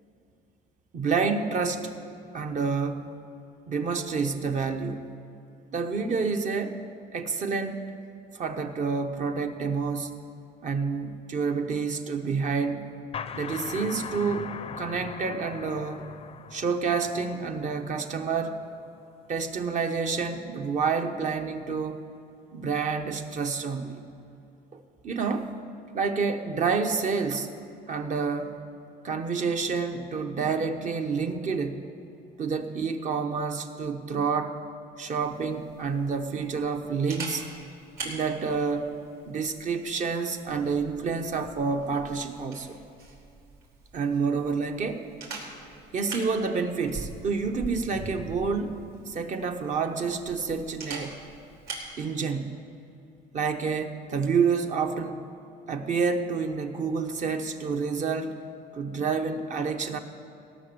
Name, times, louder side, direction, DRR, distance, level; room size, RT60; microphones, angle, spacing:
voice 1, 0.9-1.9 2.3-3.1 3.7-5.1 5.7-6.8 7.1-7.9 8.3-10.1 10.6-12.9 13.3-16.1 16.5-18.7 19.3-22.0 22.5-24.0 24.7-25.5 25.9-27.5 27.9-28.5 29.0-31.8 32.4-34.6 35.0-37.4 38.0-38.9 39.2-42.8 43.9-45.1 45.9-48.8 49.1-51.2 52.0-52.6 53.3-55.2 55.7-58.4 58.7-60.0, right 5 dB, 45° right, 6 dB, 1.0 m, -28 dB
sound 1, 13.1-18.6, left 7 dB, 35° left, 0.5 m, -40 dB
Camera, 35.2-51.9, right 3 dB, 65° right, 3.7 m, -43 dB
17.5 x 6.1 x 7.9 m, 2.7 s
cardioid pair, 110°, 17 cm